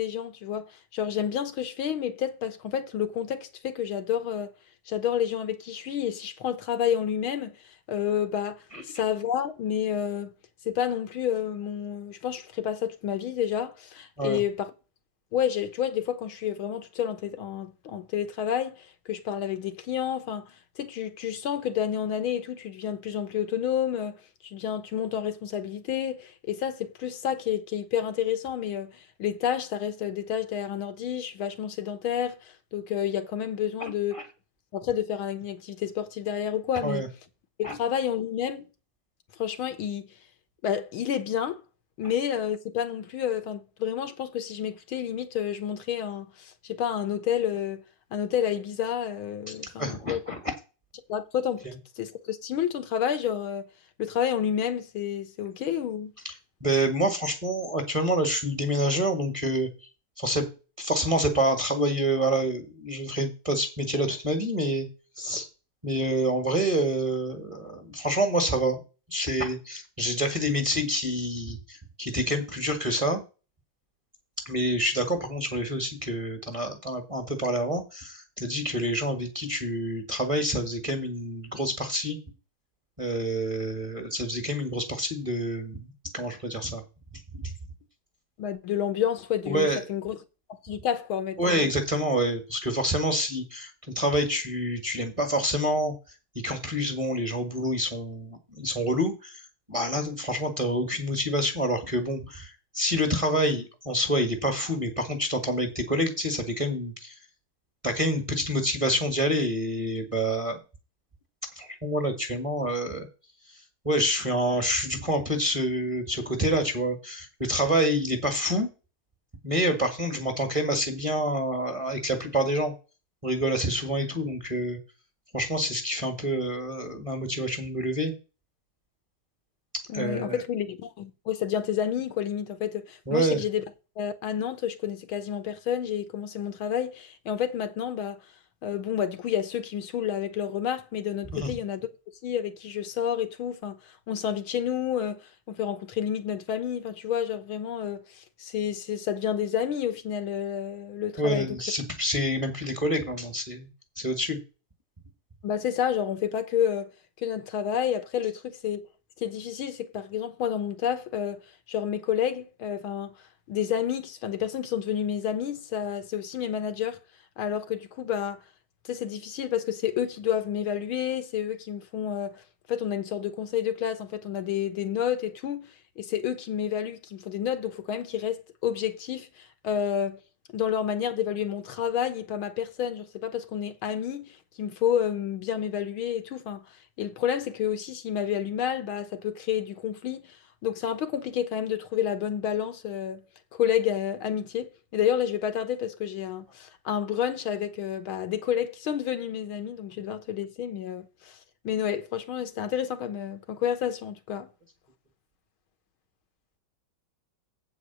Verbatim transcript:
des gens, tu vois? Genre j'aime bien ce que je fais, mais peut-être parce qu'en fait le contexte fait que j'adore, heu, j'adore les gens avec qui je suis et si je prends le travail en lui-même, heu, bah, ça va, mais heu, c'est pas non plus, heu, mon je pense que je ferai pas ça toute ma vie déjà Ouais. et par ouais, j'ai tu vois, des fois quand je suis vraiment toute seule en té en en télétravail, que je parle avec des clients, enfin, tu sais, tu tu sens que d'année en année et tout, tu deviens de plus en plus autonome, heu, tu deviens tu montes en responsabilité et ça, c'est plus ça qui est qui est hyper intéressant, mais heu, les tâches, ça reste, des tâches derrière un ordi, je suis vachement sédentaire, donc heu, il y a quand même besoin de après de faire un une activité sportive derrière ou quoi, mais Ouais. le travail en lui-même, franchement, il bah, il est bien, mais heu, c'est pas non plus, heu, enfin, vraiment, je pense que si je m'écoutais, limite, heu, je monterais un je sais pas, un hôtel, heu, un hôtel à Ibiza, heu, enfin, ouais, je sais pas, toi, tu en t OK. t ça te stimule ton travail, genre, heu, le travail en lui-même, c'est c'est OK ou? Beh, moi franchement, actuellement là, je suis déménageur donc heu, forcé forcément c'est pas un travail, heu, voilà, heu, je ferai pas ce métier-là toute ma vie, mais mais heu, en vrai, heu, franchement moi ça va. C'est j'ai déjà fait des métiers qui qui étaient quand même plus durs que ça. Mais je suis d'accord par contre sur le fait aussi que tu en as tu en as un peu parlé avant. Tu as dit que les gens avec qui tu travailles, ça faisait quand même une grosse partie, heu, ça faisait quand même une grosse partie de comment je pourrais dire ça? Bah, de l'ambiance, ouais, du Ouais, ça fait une grosse partie du taf, quoi, en fait, ouais, heu exactement, ouais. Parce que forcément, si ton travail, tu tu l'aimes pas forcément et qu'en plus, bon, les gens au boulot, ils sont ils sont relous, bah, là, franchement, tu as aucune motivation. Alors que bon, si le travail, en soi, il est pas fou, mais par contre, tu t'entends bien avec tes collègues, tu sais, ça fait quand même tu as quand même une petite motivation d'y aller et bah, franchement, moi, là, actuellement, heu, ouais, je suis un je suis du coup un peu de ce de ce côté-là, tu vois? Le travail, il est pas fou, mais heu, par contre, je m'entends quand même assez bien euh, avec la plupart des gens. On rigole assez souvent et tout, donc heu, franchement, c'est ce qui fait un peu, heu, ma motivation de me lever. Ouais, en Heu, fait, oui, les gens, ouais, ça devient tes amis, quoi, limite, en fait, heu, moi, je sais que ouais, j'ai des heu, à Nantes, je connaissais quasiment personne, j'ai commencé mon travail et en fait, maintenant, bah, heu, bon, bah, du coup, il y a ceux qui me saoulent avec leurs remarques, mais de notre côté, il y en a d'autres aussi avec qui je sors et tout, enfin, on s'invite chez nous, heu, on fait rencontrer limite notre famille, enfin, tu vois? Genre vraiment, heu, c'est c'est ça devient des amis au final, heu, le travail, ouais, donc c'est p c'est même plus des collègues maintenant, c'est c'est au-dessus. bah, c'est ça, genre on fait pas que, heu, que notre travail. Après le truc c'est ce qui est difficile, c'est que par exemple moi dans mon taf, heu, genre mes collègues, heu, enfin des amis qui enfin des personnes qui sont devenues mes amis, ça c'est aussi mes managers. Alors que du coup, bah, tu sais, c'est difficile parce que c'est eux qui doivent m'évaluer, c'est eux qui me font, heu en fait on a une sorte de conseil de classe, en fait on a des des notes et tout et c'est eux qui m'évaluent, qui me font des notes, donc il faut quand même qu'ils restent objectifs, heu, dans leur manière d'évaluer mon travail et pas ma personne. Genre c'est pas parce qu'on est amis qu'il me faut, hem, bien m'évaluer et tout, enfin et le problème, c'est que aussi s'il m'évalue mal, bah, ça peut créer du conflit. Donc c'est un peu compliqué quand même de trouver la bonne balance, heu, collègue, heu, amitié. Et d'ailleurs là, je vais pas tarder parce que j'ai un un brunch avec, heu, bah, des collègues qui sont devenus mes amis, donc je vais devoir te laisser, mais heu, mais ouais, franchement, c'était intéressant comme, heu, comme conversation en tout cas.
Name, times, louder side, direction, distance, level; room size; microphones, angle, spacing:
voice 1, 0.0-4.5 4.9-7.5 7.9-10.3 10.7-14.7 15.3-24.2 24.4-34.2 34.7-37.1 37.6-38.7 39.4-40.1 40.6-41.6 42.0-47.8 48.1-50.2 51.1-51.7 52.0-53.7 54.0-56.1 88.4-90.2 90.6-91.7 129.9-133.6 134.0-138.2 138.6-141.9 142.2-151.6 155.4-156.9 157.2-158.9 159.2-161.4 161.7-163.1 163.5-167.0 167.4-168.4 168.9-172.4 172.7-175.7 176.0-180.2 180.5-186.7 187.0-190.4 190.6-193.2 193.5-201.4 201.6-204.5, left 9 dB, 75° left, 1.9 m, -29 dB
voice 2, 49.5-50.4 56.2-56.3 56.6-59.7 60.2-60.5 60.8-64.9 65.2-65.5 65.8-68.8 69.1-73.2 74.4-82.2 83.0-86.8 87.3-87.5 89.4-89.8 91.4-95.9 96.4-99.4 99.7-107.1 107.8-110.6 111.6-113.1 113.8-118.7 119.4-122.7 123.2-124.8 125.3-128.1 129.9-130.4 133.1-133.4 141.3-141.5 151.2-153.7 154.0-154.4, equal, 15° right, 1.5 m, -27 dB
8.4 x 4.9 x 6.9 m
omnidirectional pair, 2.3 m